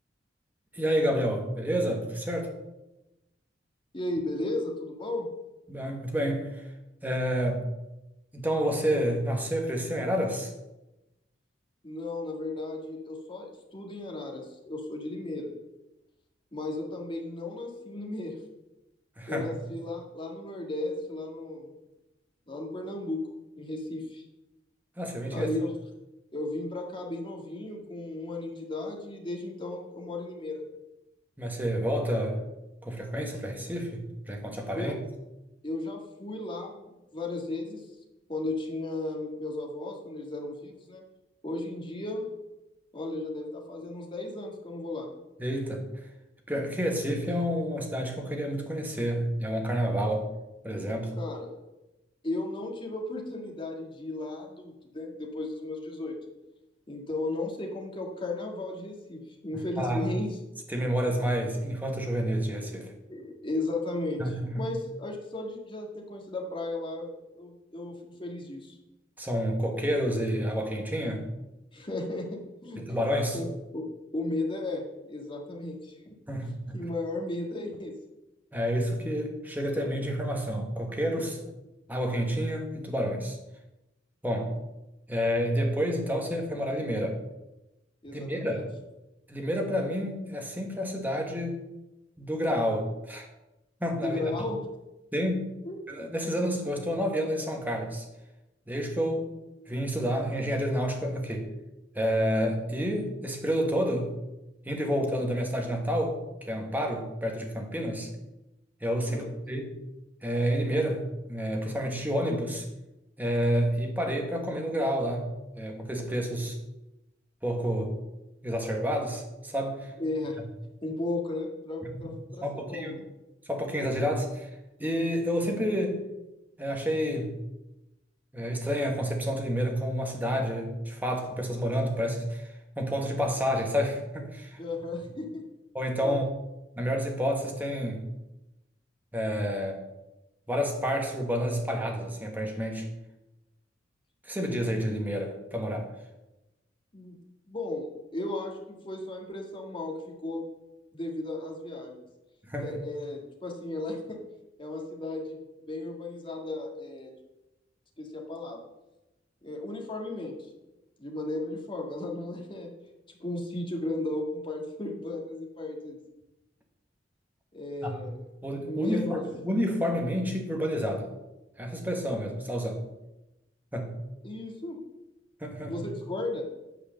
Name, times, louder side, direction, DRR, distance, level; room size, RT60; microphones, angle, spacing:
voice 1, 0.7-2.5 5.7-6.6 7.0-7.6 8.3-10.5 19.2-19.5 25.0-25.5 31.4-32.4 32.8-35.0 45.4-45.8 46.5-50.3 50.6-51.1 59.5-60.1 60.7-62.9 64.2-64.6 69.2-71.3 72.8-73.4 76.3-76.8 78.5-81.5 81.9-83.4 84.2-84.6 85.1-87.2 88.1-88.7 89.3-91.6 92.2-93.3 93.8-94.3 95.1-95.5 95.9-98.1 98.7-99.3 99.7-101.5 101.9-104.1 104.6-108.1 108.8-109.8 110.2-112.7 113.2-116.6 117.4-117.9 118.4-119.9 121.9-122.0 122.4-123.0 123.5-124.5 124.8-126.0 126.6-127.4 128.3-134.6 135.7-136.2 136.8-138.1 139.1-139.8 140.5-142.9 144.2-145.9 152.4-152.7 167.8-167.9 168.4-171.1 171.6-172.8 173.7-173.9 175.4-175.9, equal, 10° right, 2 dB, 1.5 m, -29 dB
voice 2, 3.9-5.3 11.8-15.5 16.5-18.4 19.3-21.7 22.5-24.2 25.3-25.7 26.3-30.7 34.7-35.0 35.6-36.7 37.1-37.8 38.3-41.0 41.4-42.3 42.9-45.1 51.2-51.5 52.2-56.2 56.9-60.4 63.1-68.8 71.7-72.8 73.3-73.9 74.1-76.1 76.7-78.0 88.0-88.6 94.0-94.6 95.7-95.8 109.0-109.3 120.0-120.4 120.8-123.0 134.6-135.4 136.0-136.2 146.9-147.2 147.5-147.9 148.1-150.5 150.9-152.0 152.6-154.2 154.6-155.4 155.7-157.1 158.0-158.6 159.4-160.4 161.0-162.7 163.2-166.0 167.5-168.2 168.6-169.2 174.2-174.8 175.7-176.5, left 2 dB, 25° left, 0 dB, 1.8 m, -35 dB
8.9 x 4.8 x 7.0 m, 0.97 s
head